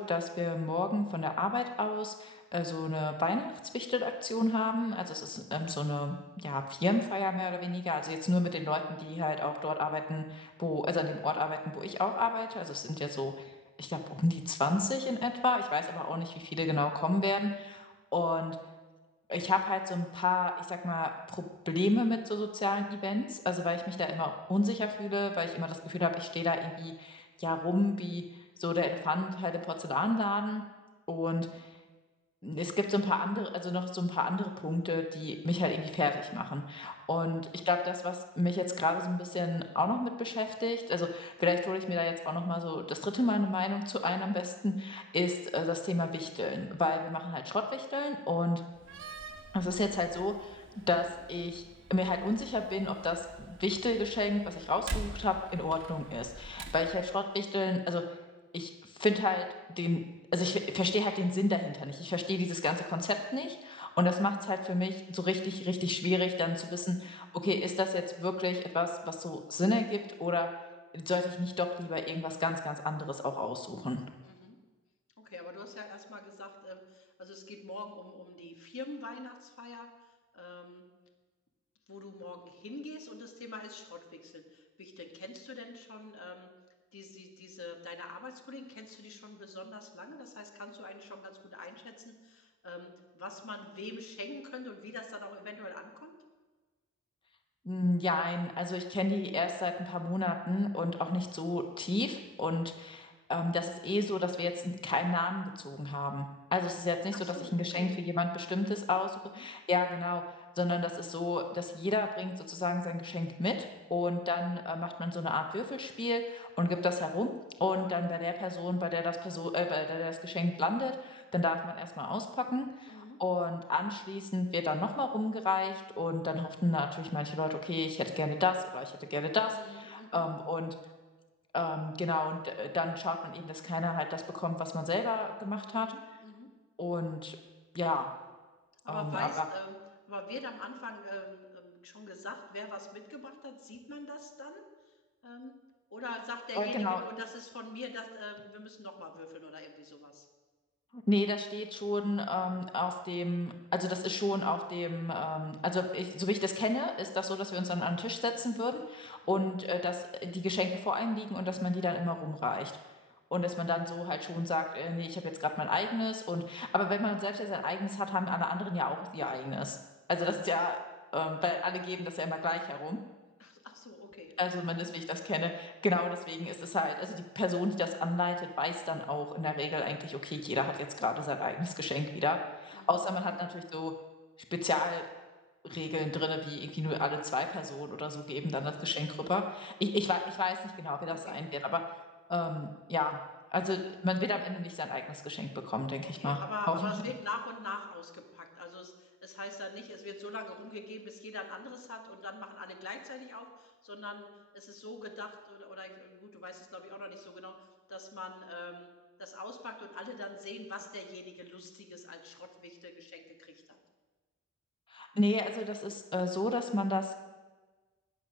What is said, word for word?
dass wir morgen von der Arbeit aus äh, so eine Weihnachtswichtelaktion haben. Also es ist ähm, so eine ja, Firmenfeier mehr oder weniger. Also jetzt nur mit den Leuten, die halt auch dort arbeiten, wo, also an dem Ort arbeiten, wo ich auch arbeite. Also es sind ja so, ich glaube, um die zwanzig in etwa. Ich weiß aber auch nicht, wie viele genau kommen werden. Und ich habe halt so ein paar, ich sag mal, Probleme mit so sozialen Events, also, weil ich mich da immer unsicher fühle, weil ich immer das Gefühl habe, ich stehe da irgendwie, ja, rum wie so der Elefant halt im Porzellanladen. Und es gibt so ein paar andere also, noch so ein paar andere Punkte, die mich halt irgendwie fertig machen. Und ich glaube, das, was mich jetzt gerade so ein bisschen auch noch mit beschäftigt, also, vielleicht hole ich mir da jetzt auch noch mal so das dritte Mal 'ne Meinung zu ein am besten, ist, äh, das Thema Wichteln, weil wir machen halt Schrottwichteln. Und es ist jetzt halt so, dass ich mir halt unsicher bin, ob das Wichtelgeschenk, was ich rausgesucht habe, in Ordnung ist. Weil ich halt Schrottwichteln, also, ich finde halt den also, ich verstehe halt den Sinn dahinter nicht. Ich verstehe dieses ganze Konzept nicht, und das macht es halt für mich so richtig, richtig schwierig, dann zu wissen: „Okay, ist das jetzt wirklich etwas, was so Sinn ergibt, oder sollte ich nicht doch lieber irgendwas ganz, ganz anderes auch aussuchen?“ Mhm. Okay, aber du hast ja erst mal gesagt, ähm, also es geht morgen um um die Firmenweihnachtsfeier, ähm, wo du morgen hingehst, und das Thema ist Schrottwichseln. Wichteln. Kennst du denn schon, ähm, diese diese deine Arbeitskollegen, kennst du die schon besonders lange? Das heißt, kannst du eigentlich schon ganz gut einschätzen, ähm, was man wem schenken könnte und wie das dann auch eventuell ankommt? Hm, jein, also, ich kenne die erst seit ein paar Monaten und auch nicht so tief, und Ähm, das ist eh so, dass wir jetzt n keinen Namen gezogen haben. Also, es ist jetzt nicht Ach so, dass ich so, 'n Geschenk für okay. jemand Bestimmtes aussuche. Mhm. Ja, genau, sondern das ist so, dass jeder bringt sozusagen sein Geschenk mit, und dann, äh, macht man so 'ne Art Würfelspiel und gibt das herum, und dann bei der Person, bei der das Perso äh, bei der das Geschenk landet, dann darf man erst mal auspacken, Mhm. und anschließend wird dann noch mal rumgereicht, und dann hoffen natürlich manche Leute: „Okay, ich hätte gerne das“ oder „Ich hätte gerne das“, Mhm, mhm. ähm, und ähm, genau, und, äh, dann schaut man eben, dass keiner halt das bekommt, was man selber gemacht hat. Mhm, mhm. Und ja, Aber ähm, aber weißt ähm, aber wird am Anfang, ähm, ähm, schon gesagt, wer was mitgebracht hat? Sieht man das dann? Ähm, oder sagt äh, derjenige genau, nur: „Das ist von mir, das ähm, wir müssen noch mal würfeln“, oder irgendwie sowas? ne, das steht schon, ähm, auf dem also, das ist schon auf dem, ähm also, ich so wie ich das kenne, ist das so, dass wir uns dann an 'n Tisch setzen würden, und, äh, dass, äh, die Geschenke vor einem liegen und dass man die dann immer rumreicht. Und dass man dann so halt schon sagt: „Äh, ne, ich habe jetzt grad mein eigenes“, und aber wenn man selbst ja sein eigenes hat, haben alle anderen ja auch ihr eigenes. Also, das ist ja ähm, weil alle geben das ja immer gleich herum. Ach ach so, okay, Also, okay. zumindest wie ich das kenne. Genau, deswegen ist es halt, also, die Person, die das anleitet, weiß dann auch in der Regel eigentlich: Okay, jeder hat jetzt gerade sein eigenes Geschenk wieder. Mhm, Außer man hat natürlich so Spezialregeln drinne, wie irgendwie nur alle zwei Personen oder so geben dann das mhm. Geschenk rüber. Ich ich wei ich weiß nicht genau, wie das Okay, sein wird, aber, ähm, ja, also, man wird am Ende nicht sein eigenes Geschenk bekommen, denke ich okay, mal. aber aber es Hoffentlich. wird nach und nach ausgepackt. Also, es es heißt dann nicht, es wird so lange rumgegeben, bis jeder ein anderes hat und dann machen alle gleichzeitig auf, sondern es ist so gedacht, oder oder ich gut, du weißt es, glaube ich, auch noch nicht so genau, dass man, ähm, das auspackt und alle dann sehen, was derjenige Lustiges als Schrottwichte geschenkt gekriegt hat. Ne, also, das ist, äh, so, dass man das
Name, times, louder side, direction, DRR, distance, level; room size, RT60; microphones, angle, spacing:
voice 1, 0.0-13.5 13.8-18.6 19.3-30.6 31.1-31.7 32.4-48.6 49.5-51.6 51.9-58.0 58.5-59.5 59.8-60.0 60.3-70.5 70.9-74.0 97.6-110.2 110.6-113.6 113.9-117.3 117.6-130.7 131.5-135.9 136.8-137.4 137.7-138.1 138.9-139.4 146.5-147.0 150.9-162.7 163.3-169.8 170.1-170.8 171.1-173.0 174.4-183.9 184.5-185.1 185.6-191.8 192.3-193.2 193.5-196.4 196.7-196.9 214.9-217.1, left 2 dB, 25° left, 6 dB, 0.9 m, -32 dB
Slam, 48.7-57.1, right 2 dB, 65° right, 1.3 m, -45 dB
voice 2, 74.2-74.6 75.2-79.9 80.3-80.8 81.9-86.5 86.9-96.2 107.1-108.0 109.2-109.5 117.8-118.2 122.9-123.2 129.5-130.2 135.7-136.5 138.8-139.8 140.1-144.6 145.2-145.5 145.9-150.3 159.2-159.4 173.4-174.9 182.7-183.0 183.3-183.4 186.5-186.7 188.5-189.1 191.1-191.4 193.7-193.9 196.0-208.9 209.2-213.8, left 2 dB, 90° left, 5 dB, 1.8 m, -44 dB
19.5 x 7.6 x 6.3 m, 1.3 s
head